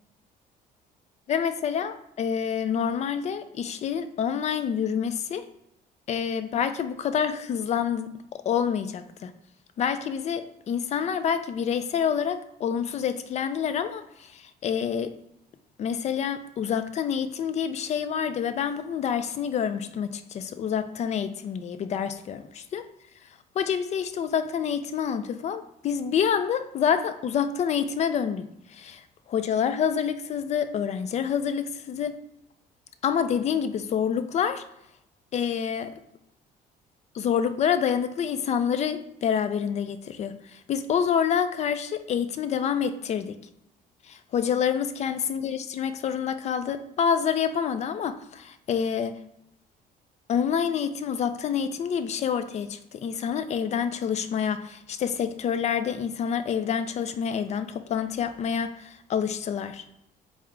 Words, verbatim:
Ve mesela, eee, normalde işlerin online yürümesi, eee, belki bu kadar hızlandı olmayacaktı. Belki bizi insanlar belki bireysel olarak olumsuz etkilendiler ama eee, mesela uzaktan eğitim diye bir şey vardı ve ben bunun dersini görmüştüm açıkçası. Uzaktan eğitim diye bir ders görmüştüm. Hoca bize işte uzaktan eğitimi anlatıyor falan. Biz bir anda zaten uzaktan eğitime döndük. Hocalar hazırlıksızdı, öğrenciler hazırlıksızdı. Ama dediğin gibi zorluklar e, zorluklara dayanıklı insanları beraberinde getiriyor. Biz o zorluğa karşı eğitimi devam ettirdik. Hocalarımız kendisini geliştirmek zorunda kaldı. Bazıları yapamadı ama e, online eğitim, uzaktan eğitim diye bir şey ortaya çıktı. İnsanlar evden çalışmaya, işte sektörlerde insanlar evden çalışmaya, evden toplantı yapmaya alıştılar.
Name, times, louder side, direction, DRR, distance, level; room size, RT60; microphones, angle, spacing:
voice 1, 1.3-5.4 6.1-8.1 8.5-9.3 9.8-14.0 14.3-15.1 15.8-22.9 23.6-28.5 28.7-29.0 29.3-32.1 33.0-34.6 35.3-35.9 37.1-43.4 44.1-49.2 50.3-59.8, left 7 dB, 40° left, 11 dB, 0.4 m, -27 dB
4.5 x 2.1 x 3.6 m, 0.80 s
cardioid pair, 110°, 17 cm